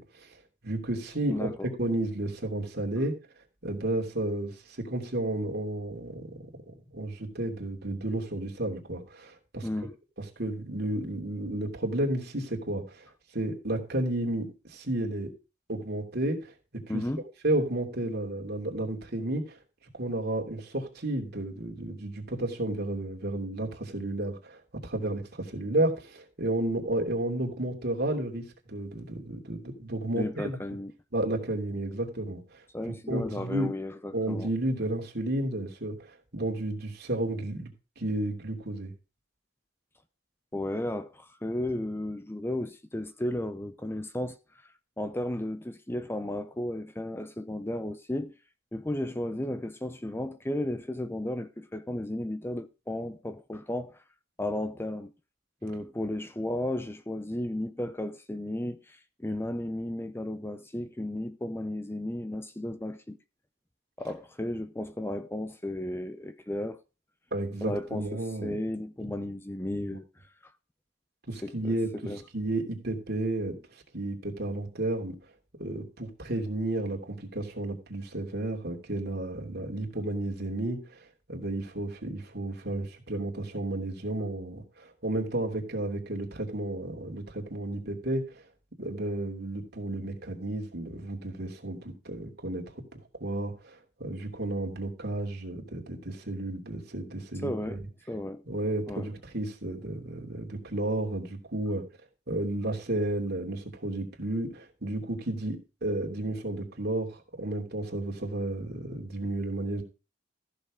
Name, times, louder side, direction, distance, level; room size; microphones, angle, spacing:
voice 1, 0.0-1.5 1.8-3.1 3.6-6.3 6.5-6.6 6.9-9.7 10.4-13.1 13.3-15.3 15.7-17.0 17.4-19.6 19.9-30.6 31.1-33.7 34.1-38.9 67.3-68.6 71.3-71.9 72.3-73.6 73.9-75.2 75.6-81.0 81.3-88.4 88.8-92.8 93.2-97.8 98.5-101.8 102.3-109.8, right 1 dB, 55° right, 3.0 m, -32 dB
voice 2, 1.3-1.7 9.6-9.9 16.9-17.2 30.1-30.9 32.7-34.5 40.5-44.4 45.0-48.3 48.7-54.0 54.4-55.1 55.6-63.2 64.0-66.8 67.6-70.1 71.4-71.8 72.1-72.2 97.4-97.8 98.1-98.4 98.9-99.1, left 1 dB, 10° left, 0.7 m, -34 dB
14.5 x 6.9 x 5.0 m
head